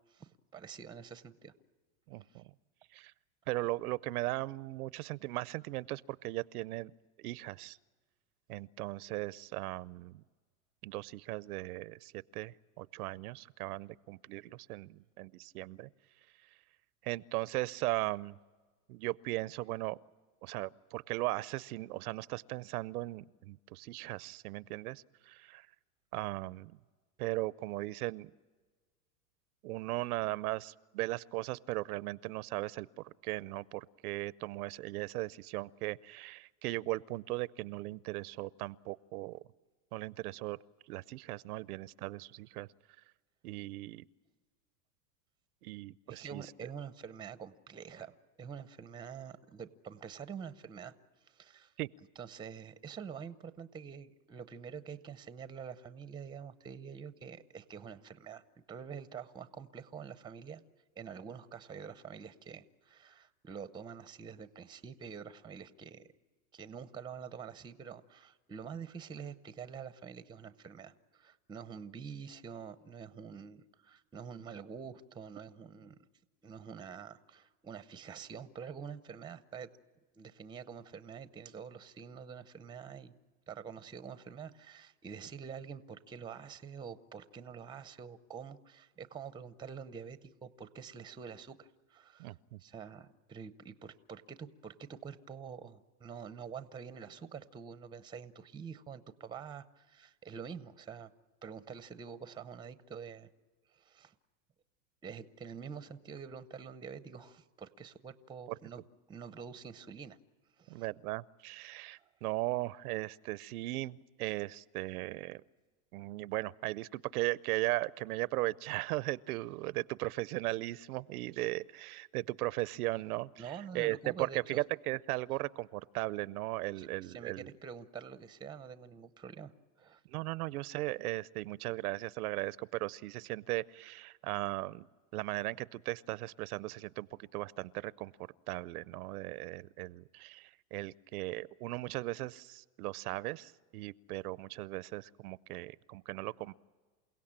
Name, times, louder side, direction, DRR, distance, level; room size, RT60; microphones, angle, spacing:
voice 1, 0.1-1.5 2.2-2.4 46.1-50.9 51.2-51.7 52.2-60.6 61.0-66.0 66.5-76.0 76.4-79.7 80.1-83.1 83.5-101.1 101.4-103.3 103.7-104.1 105.0-108.8 109.1-110.2 110.6-110.8 112.0-112.1 123.4-124.4 126.8-129.5 129.8-130.0, right 6 dB, 10° right, 14 dB, 0.7 m, -47 dB
voice 2, 2.1-2.5 2.9-3.1 3.5-6.9 7.2-7.8 8.5-10.2 10.8-15.9 17.0-18.4 18.9-20.0 20.4-25.7 26.1-26.8 27.2-28.3 29.6-39.4 39.9-40.6 40.9-42.7 43.4-44.0 45.6-46.5 51.8-51.9 92.2-92.6 108.5-108.6 110.7-115.4 115.9-127.5 130.1-134.9 135.1-146.5, right 19 dB, 70° right, 21 dB, 0.6 m, -37 dB
28.5 x 17.0 x 8.8 m, 1.4 s
supercardioid pair, 130°, 47 cm